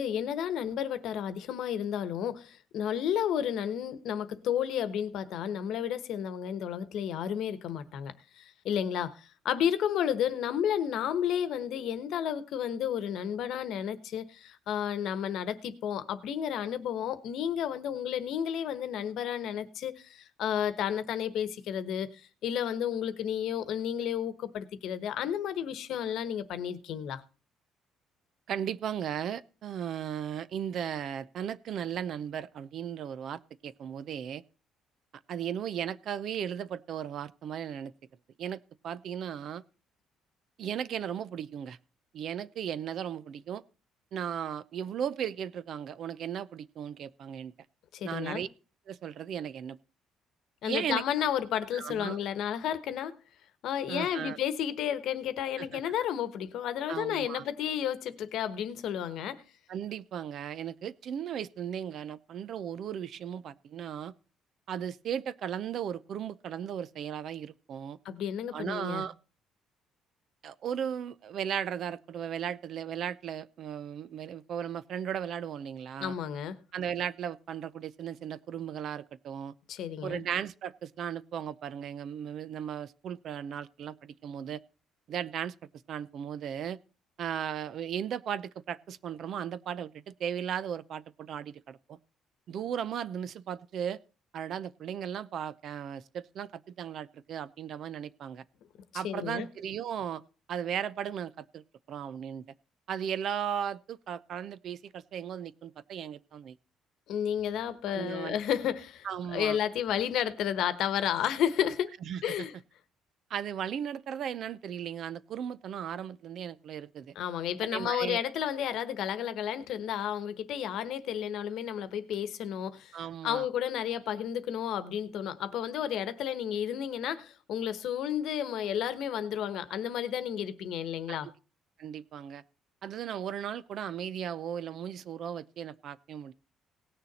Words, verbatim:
என்னதான் நண்பர் வட்டாரம் அதிகமா இருந்தாலும், நல்ல ஒரு நன் நமக்கு தோழி அப்படின்னு பார்த்தா, நம்மள விட சிறந்தவங்க இந்த உலகத்தில யாருமே இருக்க மாட்டாங்க. இல்லைங்களா? அப்படி இருக்கும் பொழுது, நம்மள நாமளே வந்து எந்த அளவுக்கு வந்து ஒரு நண்பனா நெனச்சு, அ நம்ம நடத்திப்போம் அப்படிங்கிற அனுபவம், நீங்க வந்து உங்கள நீங்களே வந்து நண்பரா நெனச்சு, அ தன்ன தானே பேசிக்கிறது, இல்ல வந்து உங்களுக்கு நீயும் நீங்களே ஊக்கப்படுத்திக்கிறது, அந்த மாரி விஷயம்லாம் நீங்க பண்ணியிருக்கீங்களா? கண்டிப்பாங்க. அ இந்த "தனக்கு நல்ல நண்பர்" அப்படின்ற ஒரு வார்த்தை கேட்கும்போதே, அ அது என்னவோ எனக்காகவே எழுதப்பட்ட ஒரு வார்த்தை மாரி நான் நெனச்சுக்கிறது. எனக்கு பார்த்தீங்கன்னா, எனக்கு என்ன ரொம்ப பிடிக்குங்க. எனக்கு என்ன தான் ரொம்ப பிடிக்கும். நான் எவ்வளோ பேர் கேட்டுருக்காங்க. "உனக்கு என்ன பிடிக்கும்னு?" கேட்பாங்க என்ட்ட. நான் சரிங்க. நெறைய சொல்றது எனக்கு என்ன பிடிக்கும். அந்த ஏன் எனக்கு தமன்னா ஒரு படத்துல சொல்லுவாங்கல்ல, "நான் அழகா இருக்கேனா? அ ஏன் இப்படி ஆஹ, பேசிக்கிட்டே இருக்கேன்னு?" கேட்டா, "எனக்கு என்ன தான் ரொம்ப பிடிக்கும். அதனால தான் நான் ஆமா. என்ன பத்தியே யோசிச்சுட்டு இருக்கேன்." அப்படின்னு சொல்லுவாங்க. கண்டிப்பாங்க. எனக்கு சின்ன வயசுலேருந்தேங்க நான் பண்ற ஒரு ஒரு விஷயமும் பார்த்தீங்கன்னா, அது சேட்ட கலந்த ஒரு குறும்பு கலந்த ஒரு செயலா தான் இருக்கும். அப்படி என்னங்க ஆனா, பண்ணுவீங்க? ஒரு விளையாடுறதா இருக்கட்டும், விளையாட்டுல விளையாட்டுல ம் இப்போ நம்ம ஃப்ரெண்டோட விளையாடுவோம் இல்லைங்களா? ஆமாங்க. அந்த விளையாட்டுல பண்றக்கூடிய சின்ன சின்ன குறும்புகளா இருக்கட்டும், சரிங்க. ஒரு டான்ஸ் ப்ராக்டிஸ்லாம் அனுப்புவாங்க பாருங்க. எங்க ம் நம்ம ஸ்கூல் ப நாட்கள்லாம் படிக்கும்போது, ஏதாவது டான்ஸ் ப்ராக்டிஸ்லாம் அனுப்பும்போது, ஆ எந்த பாட்டுக்கு ப்ராக்டிஸ் பண்றோமோ, அந்த பாட்ட விட்டுட்டு தேவையில்லாத ஒரு பாட்ட போட்டு ஆடிட்டு கிடப்போம். தூரமா அந்த மிஸ் பார்த்துட்டு, "அடடா! அந்த பிள்ளைங்கலாம் பா க ஸ்டெப்ஸ்லாம் கத்துட்டாங்களாட்டுருக்கு" அப்படின்ற மாரி நெனைப்பாங்க. அப்புறம் சரிங்க. தான் தெரியும், அது வேற பாட்டுக்கு நாங்க கத்துக்கிட்டு இருக்கிறோம் அப்படின்ட்டு. அது எல்லாத்துக்கும் க கலந்து பேசி கடைசியில எங்க வந்து நிக்கும்ன்னு பார்த்தா, என்கிட்ட தான் வந்து நிக்கும். நீங்க தான் அப்ப அந்த மாரி. ஆமா. எல்லாத்தையும் வழி நடத்துறதா தவறா? அது வழி நடத்துறதா என்னன்னு தெரியலைங்க. அந்த குறும்புத்தனம் ஆரம்பத்துலேருந்தே எனக்குள்ள இருக்குது. ஆமாங்க. இப்ப அதே நம்ம ஒரு மாரி இடத்துல வந்து யாராவது கலகலகலன்ட்டு இருந்தா, அவங்க கிட்ட யாருன்னே தெரியலனாலுமே நம்மள போய் பேசணும். ஆமா. அவங்க கூட நெறைய பகிர்ந்துக்கணும் அப்படின்னு தோணும். அப்ப வந்து ஒரு இடத்துல நீங்க இருந்தீங்கன்னா, உங்கள சூழ்ந்து ம எல்லாருமே வந்துருவாங்க. அந்த மாரி தான் நீங்க இருப்பீங்க இல்லைங்களா? கண்டி கண்டிப்பாங்க. அதாவது நான் ஒரு நாள் கூட அமைதியாவோ, இல்ல மூஞ்சி சோர்வா வச்சு என்ன பார்க்கவே முடியாது.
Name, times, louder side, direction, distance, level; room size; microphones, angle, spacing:
voice 1, 0.0-22.1 22.4-27.2 47.9-48.4 50.6-53.1 53.6-59.4 68.0-69.0 76.0-76.6 79.7-80.2 98.9-99.5 107.1-111.9 112.2-112.5 117.1-122.9 123.2-131.3, left 9 dB, 65° left, 1.1 m, -32 dB
voice 2, 28.5-34.4 35.3-37.9 38.4-39.6 40.6-41.8 42.1-43.6 44.1-47.5 48.0-48.5 48.9-49.8 50.6-51.0 51.7-52.2 53.9-54.4 55.6-55.8 56.9-57.4 59.7-64.1 64.7-68.0 68.5-69.1 70.4-76.1 76.7-79.5 80.0-84.6 85.1-85.5 85.9-86.8 87.2-92.0 92.5-94.0 94.3-98.4 98.9-100.2 100.5-101.6 101.9-102.5 102.9-106.6 107.9-108.3 109.0-109.6 112.1-112.5 113.3-117.1 117.6-118.2 122.9-123.5 131.1-131.2 131.8-132.4 132.8-136.3, right 9 dB, 50° right, 0.6 m, -36 dB
18.0 x 6.7 x 4.1 m
cardioid pair, 160°, 0 cm